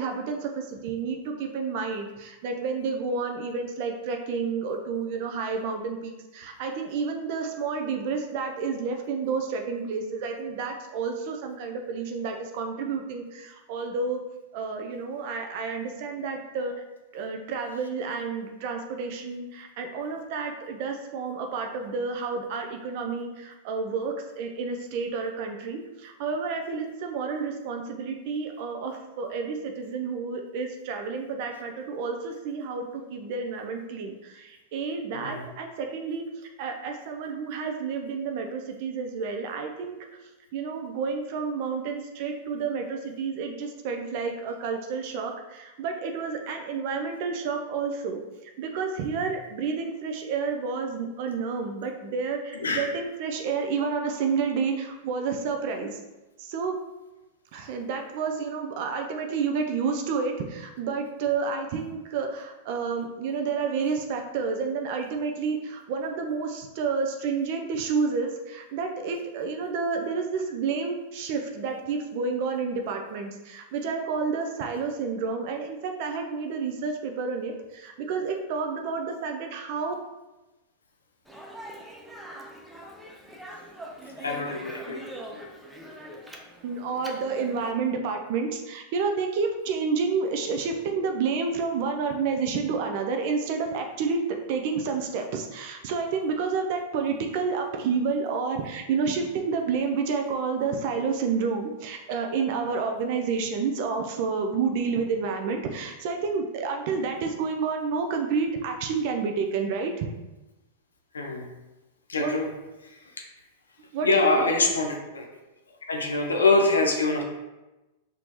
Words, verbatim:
inhabitants of a city need to keep in mind that when they go on events like trekking or to you know high mountain peaks, I think even the small debris that is left in those trekking places, I think that's also some kind of pollution that is contributing. Although uh, you know I, I understand that uh, uh, travel and transportation and all of that does form a part of the how our economy uh, works in, in a state or a country. However, I feel it's a moral responsibility uh, of uh, every citizen who is traveling for that matter to also see how to keep their environment clean. A, that, and secondly, uh, as someone who has lived in the metro cities as well, I think you know going from mountains straight to the metro cities, it just felt like a cultural shock, but it was an environmental shock also, because here breathing fresh air was a norm, but there getting fresh air even on a single day was a surprise. So that was you know uh, ultimately you get used to it, but uh, I think uh, um, you know there are various factors, and then ultimately one of the most uh, stringent issues is that it uh, you know the there is this blame shift that keeps going on in departments, which I call the silo syndrome. And in fact I had made a research paper on it, because it talked about the fact that how or the environment departments, you know they keep changing sh- shifting the blame from one organization to another instead of actually t- taking some steps. So I think because of that political upheaval, or you know shifting the blame, which I call the silo syndrome, uh, in our organizations of uh, who deal with environment, so I think until that is going on, no concrete action can be taken, right? Hmm. Yeah, what true. what do Yeah, you I just wanted to mention, you know, the Earth has given us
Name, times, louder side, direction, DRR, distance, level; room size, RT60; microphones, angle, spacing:
voice 1, 0.0-14.2 14.5-16.8 17.1-36.3 36.6-40.0 40.5-56.0 56.4-56.8 57.5-79.9 86.6-94.2 94.5-110.1 112.2-112.3 113.9-114.1, right 5 dB, 55° right, 4 dB, 0.4 m, -30 dB
voice 2, 35.1-35.4 49.1-49.2 52.5-52.9 84.2-85.0 111.1-111.5 112.1-112.5 112.8-113.1 114.0-115.2 115.9-117.2, left 3 dB, 90° left, 2 dB, 0.6 m, -24 dB
Speech, 81.2-87.7, equal, 5° right, 0.6 m, -43 dB
4.3 x 2.7 x 2.9 m, 1.0 s
hypercardioid pair, 105°, 0 cm